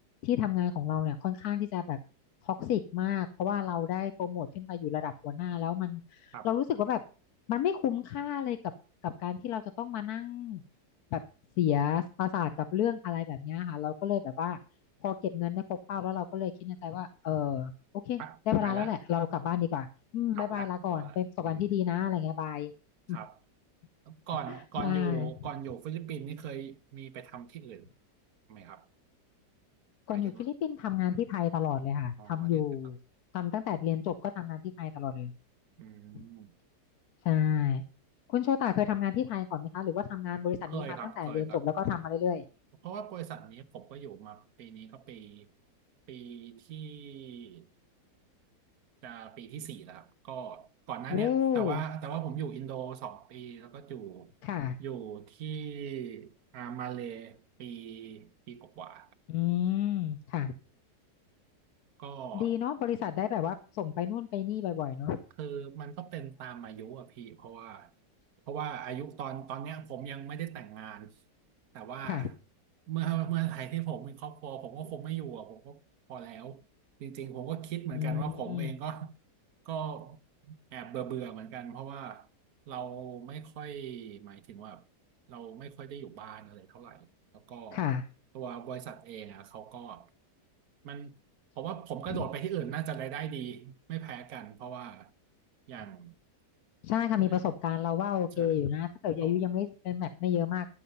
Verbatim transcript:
ที่ทำงานของเราเนี่ยค่อนข้างที่จะแบบท็อกซิกมากเพราะว่าเราได้โปรโมทขึ้นไปอยู่ระดับหัวหน้าแล้วมันเรารู้สึกว่าแบบมันไม่คุ้มค่าเลยกับกับการที่เราจะต้องมานั่งแบบเสียประสาทกับเรื่องอะไรแบบนี้ค่ะเราก็เลยแบบว่าพอเก็บเงินได้ครบเป้าแล้วเราก็เลยคิดในใจว่าเออโอเคได้เวลาแล้วแหละเรากลับบ้านดีกว่าอืมบายบายลาก่อนเป็นประสบการณ์ที่ดีนะอะไรเงี้ยบายครับก่อนก่อนอยู่ก่อนอยู่ฟิลิปปินส์นี่เคยมีไปทำที่อื่นไหมครับก่อนอยู่ฟิลิปปินส์ทำงานที่ไทยตลอดเลยค่ะทำอยู่ทำตั้งแต่เรียนจบก็ทำงานที่ไทยตลอดเลยใช่คุณโชตาเคยทำงานที่ไทยก่อนไหมคะหรือว่าทำงานบริษัทนี้มาตั้งแต่เรียนจบแล้วก็ทำมาเรื่อยๆเพราะว่าบริษัทนี้ผมก็อยู่มาปีนี้ก็ปีปีที่จะปีที่สี่แล้วก็ก่อนหน้านี้แต่ว่าแต่ว่าผมอยู่อินโดสองปีแล้วก็อยู่อยู่ที่มาเลปีปีกว่าอืมค่ะก็ดีเนาะบริษัทได้แบบว่าส่งไปนู่นไปนี่บ่อยๆเนาะคือมันก็เป็นตามอายุอะพี่เพราะว่าเพราะว่าอายุตอนตอนเนี้ยผมยังไม่ได้แต่งงานแต่ว่าเมื่อเมื่อไหร่ที่ผมมีครอบครัวผมก็คงไม่อยู่อะผมก็พอแล้วจริงๆผมก็คิดเหมือนกันว่าผมเองก็ก็แอบเบื่อเบื่อเหมือนกันเพราะว่าเราไม่ค่อยหมายถึงว่าเราไม่ค่อยได้อยู่บ้านอะไรเท่าไหร่แล้วก็ตัวบริษัทเองอ่ะเขาก็มันเพราะว่าผมกระโดดไปที่อื่นน่าจะรายได้ดีไม่แพ้กันเพราะว่าอย่างใช่ค่ะมีประสบการณ์เราว่าโอเคอยู่นะถ้าเกิดอายุยังไม่เป็นแบบไม่เยอะมาก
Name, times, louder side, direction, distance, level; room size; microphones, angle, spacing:
voice 1, 0.2-2.0 2.4-7.0 7.5-8.6 9.0-10.6 11.1-11.2 11.6-14.6 15.0-17.7 18.1-19.9 20.1-22.7 23.1-23.2 24.8-25.3 30.1-33.0 33.3-35.3 36.1-36.2 37.2-37.8 38.3-42.4 51.1-51.8 54.4-54.8 59.3-60.5 62.3-65.2 72.0-72.3 77.9-78.7 87.7-88.0 92.1-92.2 96.8-100.7, left 10 dB, 65° left, 1.2 m, -31 dB
voice 2, 18.2-19.0 20.4-21.8 23.1-23.4 24.1-27.9 28.5-28.9 30.1-30.4 31.1-31.2 32.2-32.6 35.8-36.5 40.7-41.6 42.8-45.5 46.1-47.7 49.0-54.3 54.8-59.1 62.0-62.6 65.4-67.9 68.5-71.1 71.7-72.3 72.9-75.8 76.1-76.6 77.0-79.2 79.7-80.2 80.5-82.3 82.7-84.8 85.3-87.1 87.3-87.8 88.3-90.1 90.8-91.1 91.6-95.1 95.7-96.1 97.2-97.4 98.4-98.6 99.2-99.4, right 9 dB, 65° right, 1.2 m, -40 dB
11.5 x 8.9 x 5.3 m
omnidirectional pair, 1.9 m